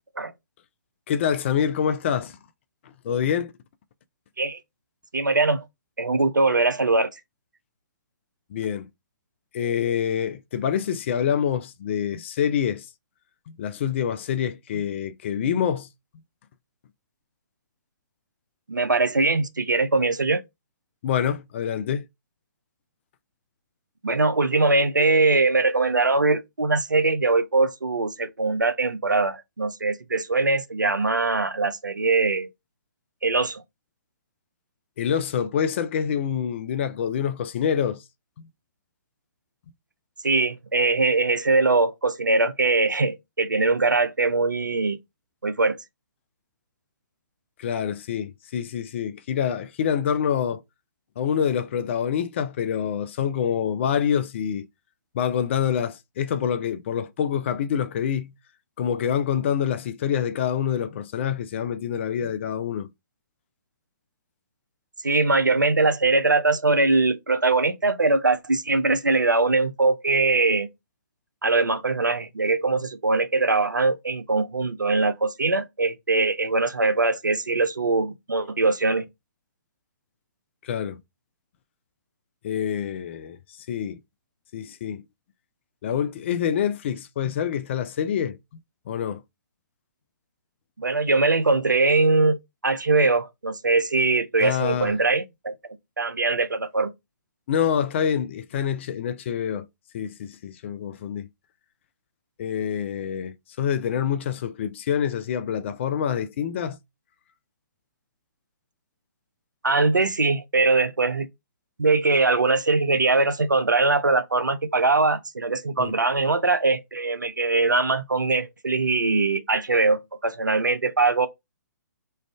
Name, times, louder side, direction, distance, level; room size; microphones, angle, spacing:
voice 1, 1.1-2.4 2.8-3.5 8.5-8.9 9.5-12.9 13.5-15.9 21.0-22.1 35.0-38.0 38.4-38.5 47.6-50.6 51.2-54.7 55.1-58.3 58.8-62.9 80.6-81.0 82.4-84.0 84.5-85.0 85.8-88.4 88.9-89.2 94.4-95.0 97.5-99.7 99.9-101.3 102.4-106.8 115.8-115.9, left 8 dB, 40° left, 0.4 m, -26 dB
voice 2, 5.1-5.6 6.0-7.1 18.7-20.4 24.0-32.5 33.2-33.6 40.2-45.0 45.4-45.8 65.0-70.7 71.4-79.1 90.8-92.4 92.6-95.5 96.0-96.9 109.6-111.3 111.8-121.3, right 3 dB, 80° right, 0.6 m, -22 dB
3.3 x 2.5 x 3.3 m
figure-of-eight pair, 130°, 10 cm